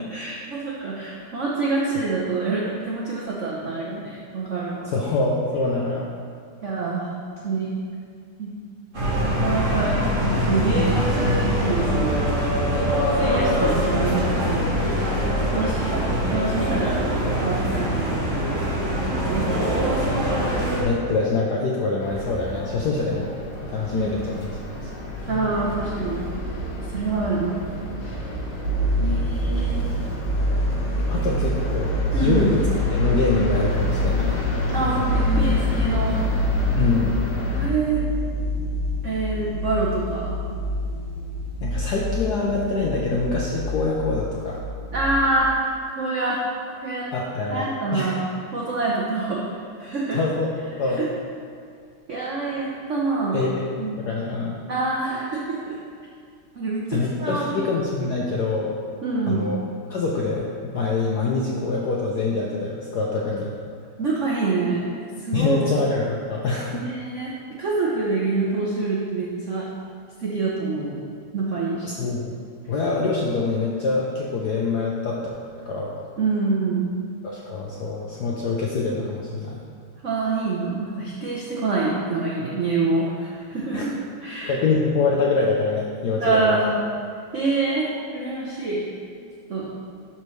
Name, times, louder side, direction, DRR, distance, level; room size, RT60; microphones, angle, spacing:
voice 1, 0.1-4.9 6.6-7.1 7.4-7.7 8.4-8.5 9.2-9.9 10.2-12.2 13.1-14.9 15.5-17.0 17.4-18.2 19.3-19.7 23.9-24.2 25.3-26.2 26.9-27.5 29.0-29.8 31.2-31.3 32.1-32.5 34.7-36.2 37.5-38.1 39.0-40.4 44.9-47.1 47.5-48.2 48.5-49.4 49.8-50.2 51.0-51.1 52.1-53.4 53.8-54.0 54.7-55.8 56.6-57.4 58.0-58.1 59.0-59.5 64.0-64.8 65.2-65.6 66.8-69.7 70.2-71.0 71.3-71.9 76.2-76.8 80.0-83.9 84.2-84.5 86.2-86.8 87.3-88.8 89.5-89.7, right 3 dB, 70° right, -5 dB, 0.7 m, -26 dB
voice 2, 4.8-6.1 20.8-23.3 23.6-24.5 24.8-24.9 25.3-25.5 31.1-32.6 32.9-34.3 36.8-37.1 41.6-44.6 47.1-48.1 50.1-51.0 53.3-53.5 54.0-54.6 56.9-58.7 59.3-59.6 59.9-60.4 60.7-63.5 65.3-66.9 71.9-72.3 72.7-75.2 75.6-75.9 77.2-79.6 83.7-83.9 84.5-86.5, left 3 dB, 75° left, -2 dB, 0.9 m, -25 dB
sound 1, 8.9-20.8, equal, 35° right, 1.8 m, -23 dB
sound 2, 22.0-37.7, left 1 dB, 55° left, 1.4 m, -29 dB
sound 3, 28.6-45.4, equal, 55° right, 2.5 m, -26 dB
11.5 x 4.4 x 3.1 m, 2.2 s
omnidirectional pair, 2.4 m